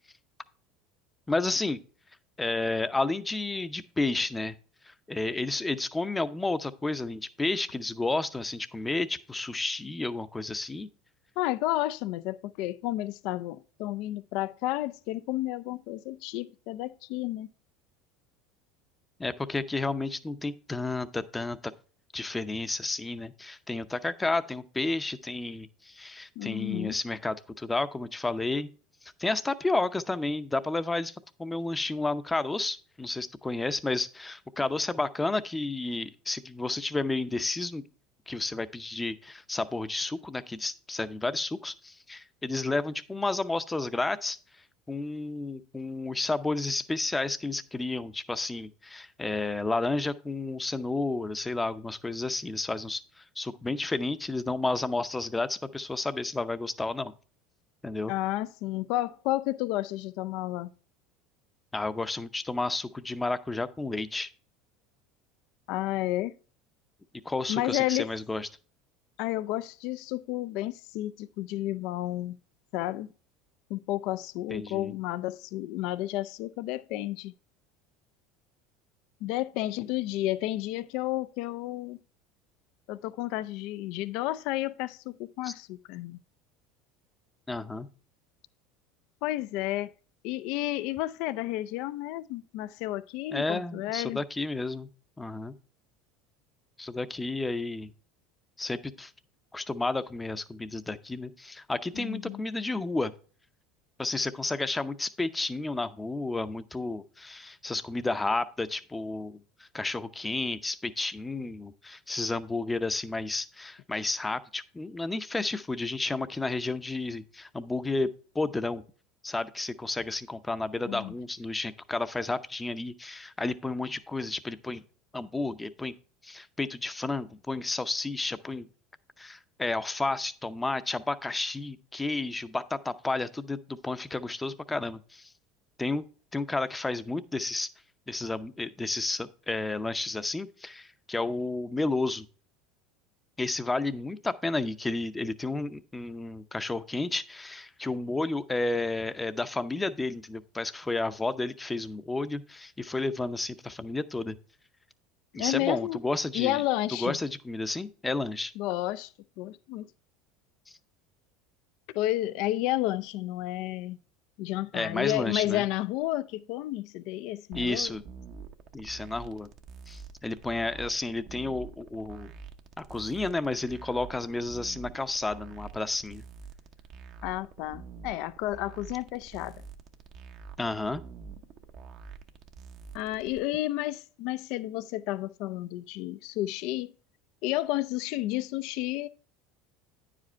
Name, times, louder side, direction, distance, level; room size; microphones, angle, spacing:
voice 1, 1.3-1.8 2.4-4.6 4.9-10.9 19.2-21.6 22.1-28.7 29.0-37.8 38.3-44.4 44.9-57.1 57.8-58.1 61.7-64.3 67.2-68.5 74.5-74.9 85.4-85.5 87.5-87.9 93.3-94.9 95.2-95.5 96.8-97.9 98.6-99.1 99.5-103.1 104.0-118.1 118.3-118.8 119.2-124.8 125.1-125.9 126.2-128.7 129.2-135.3 135.8-136.1 136.3-137.7 138.1-142.3 143.4-154.4 155.3-156.6 156.9-158.5 164.7-165.6 167.5-168.0 168.7-169.5 169.9-172.3 172.8-176.2 180.6-181.0, left 2 dB, 15° left, 0.6 m, -31 dB
voice 2, 11.4-17.5 26.4-27.0 58.1-60.7 65.7-66.4 67.5-68.1 69.2-72.4 72.7-73.1 73.7-77.3 79.2-82.0 82.9-86.2 89.2-89.9 90.2-94.2 101.9-102.4 120.9-121.1 155.3-156.0 156.3-157.2 158.6-159.9 161.9-164.0 164.4-168.0 177.2-179.6 182.9-186.9 187.4-189.1, left 16 dB, 65° left, 0.3 m, -31 dB
sound 1, 167.5-183.4, right 5 dB, 55° right, 0.8 m, -47 dB
9.4 x 5.0 x 4.4 m
supercardioid pair, 100°, 0 cm